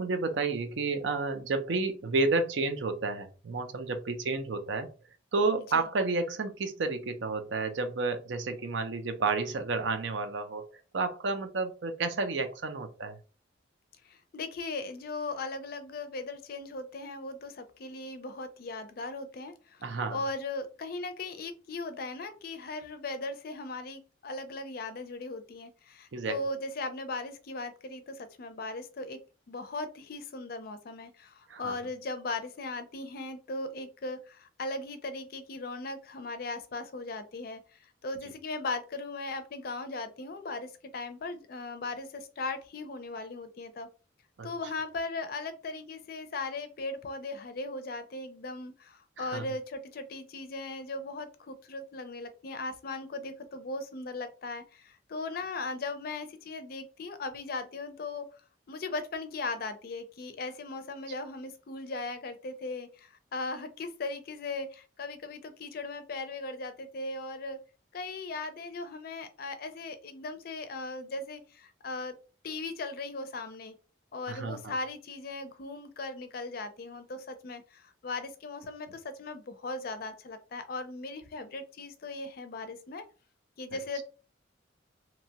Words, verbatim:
मुझे बताइए कि अ, जब भी वेदर चेंज होता है, मौसम जब भी चेंज होता है, तो जी। आपका रिएक्शन किस तरीके का होता है? जब जैसे कि मान लीजिए बारिश अगर आने वाला हो, तो आपका मतलब कैसा रिएक्शन होता है? देखिए, जो अलग-अलग वेदर चेंज होते हैं, वो तो सबके लिए ही बहुत यादगार होते हैं हाँ, और कहीं न कहीं एक ये होता है ना कि हर वेदर से हमारी अलग-अलग यादें जुड़ी होती हैं। तो एग्ज़ैक्टली जैसे आपने बारिश की बात करी, तो सच में बारिश तो एक बहुत ही सुंदर मौसम है और हाँ, जब बारिशें आती हैं, तो एक अलग ही तरीके की रौनक हमारे आस-पास हो जाती है। तो जी, जैसे कि मैं बात करूँ, मैं अपने गाँव जाती हूँ बारिश के टाइम पर अ, बारिश स्टार्ट ही होने वाली होती है तब। तो अच्छा, वहाँ पर अलग तरीके से सारे पेड़-पौधे हरे हो जाते हैं एकदम और हाँ, छोटी-छोटी चीज़ें जो बहुत खूबसूरत लगने लगती हैं। आसमान को देखो तो बहुत सुंदर लगता है। तो ना जब मैं ऐसी चीज़ें देखती हूँ, अभी जाती हूँ तो मुझे बचपन की याद आती है कि ऐसे मौसम में जब हम स्कूल जाया करते थे अ, किस तरीके से कभी-कभी तो कीचड़ में पैर बिगड़ जाते थे और कई यादें जो हमें अ, ऐसे एकदम से अ, जैसे अ, टीवी चल रही हो सामने और वो हाँ, हाँ, सारी चीज़ें घूम कर निकल जाती हों, तो सच में बारिश के मौसम में तो सच में बहुत ज़्यादा अच्छा लगता है और मेरी फ़ेवरेट चीज़ तो ये है बारिश में कि जैसे अच्छा,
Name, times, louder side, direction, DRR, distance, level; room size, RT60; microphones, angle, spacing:
voice 1, 0.0-4.9 5.3-10.7 10.9-13.2 19.8-20.2 26.1-26.4 31.5-31.7 44.4-44.5 49.2-49.4 74.3-74.7, right 3 dB, 75° right, 7 dB, 0.5 m, -31 dB
voice 2, 14.1-19.5 20.1-29.2 29.5-37.6 38.0-43.9 44.4-58.3 58.7-67.6 67.9-72.1 72.4-73.7 74.1-83.0 83.6-84.0, left 3 dB, 50° left, 9 dB, 0.4 m, -38 dB
2.9 x 2.2 x 2.8 m, 0.34 s
head